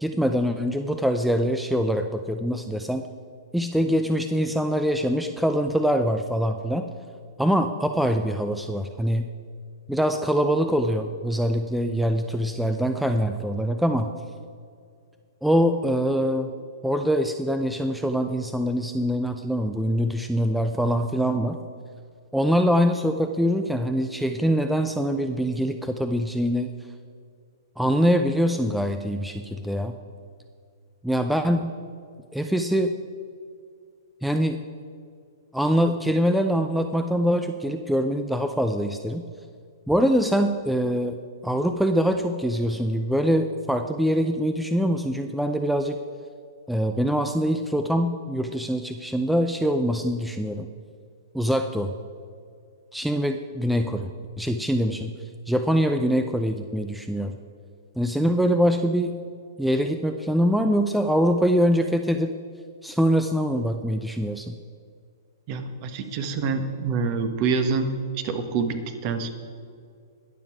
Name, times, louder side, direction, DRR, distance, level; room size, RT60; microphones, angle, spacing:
voice 1, 0.0-3.1 3.5-6.9 7.4-9.3 9.9-14.1 15.4-16.5 16.8-21.6 22.3-26.7 27.8-29.9 31.0-31.7 32.3-32.9 34.2-34.6 35.5-39.3 39.9-41.2 41.4-46.0 46.7-50.7 51.3-51.9 52.9-54.1 54.4-55.1 55.5-57.3 58.0-59.2 59.6-62.3 62.8-64.5, equal, ahead, 6 dB, 0.5 m, -24 dB
voice 2, 65.5-67.9 68.2-69.3, right 5 dB, 40° right, 8 dB, 1.5 m, -26 dB
21.0 x 7.1 x 4.7 m, 2.3 s
hypercardioid pair, 120°, 2 cm